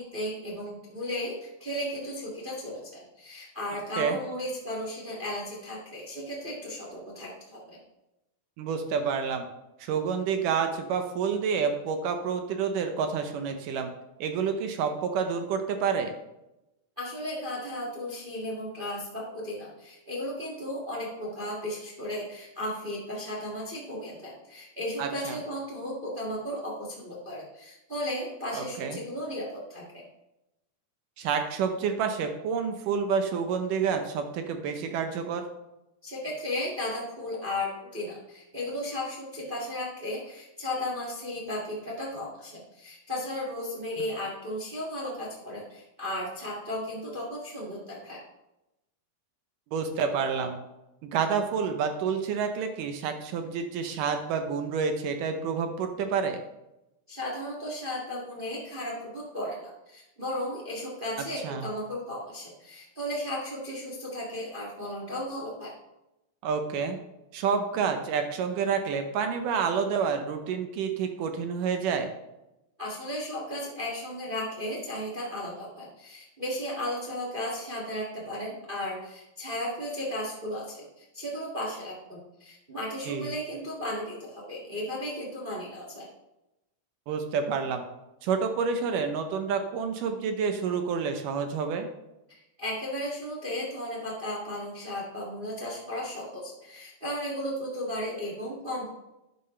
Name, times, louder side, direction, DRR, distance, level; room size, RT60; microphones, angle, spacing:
voice 1, 0.0-7.8 17.0-30.0 36.0-48.2 57.1-65.7 72.8-86.1 92.3-98.9, left 1 dB, 20° right, -4 dB, 1.6 m, -35 dB
voice 2, 8.6-9.5 9.8-13.9 14.2-16.2 25.0-25.4 28.5-29.0 31.2-35.4 49.7-50.6 51.0-56.4 61.4-61.7 66.4-67.0 67.3-72.1 83.1-83.3 87.1-87.9 88.2-91.9, right 6 dB, 75° right, 6 dB, 2.2 m, -29 dB
11.5 x 9.4 x 3.3 m, 0.93 s
omnidirectional pair, 4.2 m